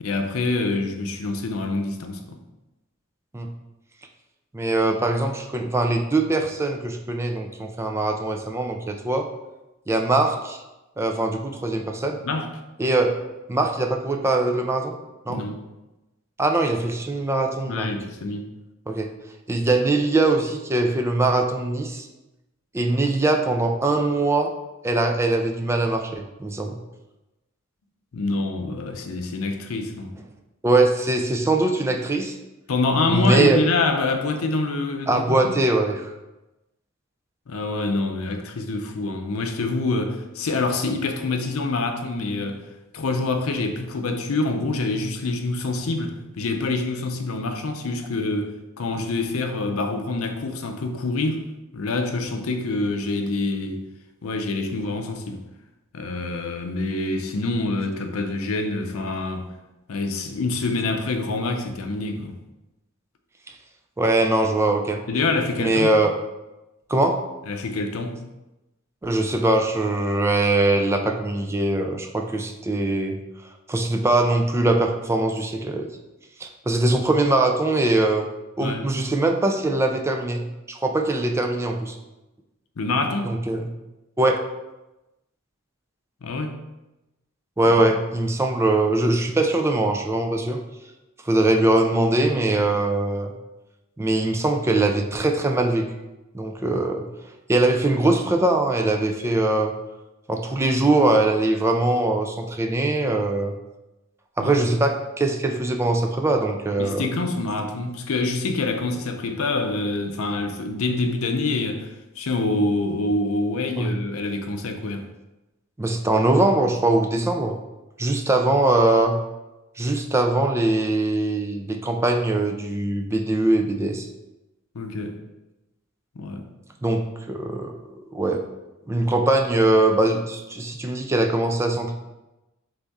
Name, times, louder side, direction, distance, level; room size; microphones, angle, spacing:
voice 1, 0.0-2.4 12.2-12.5 15.3-15.6 17.6-18.5 28.1-30.1 32.7-35.5 37.5-42.6 42.9-51.4 51.7-53.8 54.2-55.4 55.9-59.5 59.9-62.4 65.1-65.9 67.5-68.2 78.6-78.9 82.8-83.3 86.2-86.6 87.6-87.8 104.4-104.5 106.8-115.1 124.7-125.2 126.2-126.5, left 2 dB, 90° left, 0.5 m, -26 dB
voice 2, 4.5-9.3 9.9-10.6 11.0-12.2 12.8-13.1 13.5-15.0 15.3-15.4 16.4-17.9 18.9-19.1 19.5-22.1 22.7-24.5 24.8-26.8 30.6-32.4 33.1-33.6 35.1-36.1 64.0-65.0 65.6-66.1 66.9-67.2 69.0-73.2 73.7-75.9 76.4-78.3 78.6-80.4 80.7-81.9 83.2-83.7 84.2-84.4 87.6-90.6 91.2-93.3 94.0-95.9 96.3-97.0 97.5-99.7 100.3-103.5 104.4-107.1 113.8-113.9 115.8-117.5 118.0-119.2 119.8-124.1 126.8-128.4 128.9-131.9, right 2 dB, 15° right, 0.3 m, -22 dB
4.0 x 3.5 x 3.5 m
head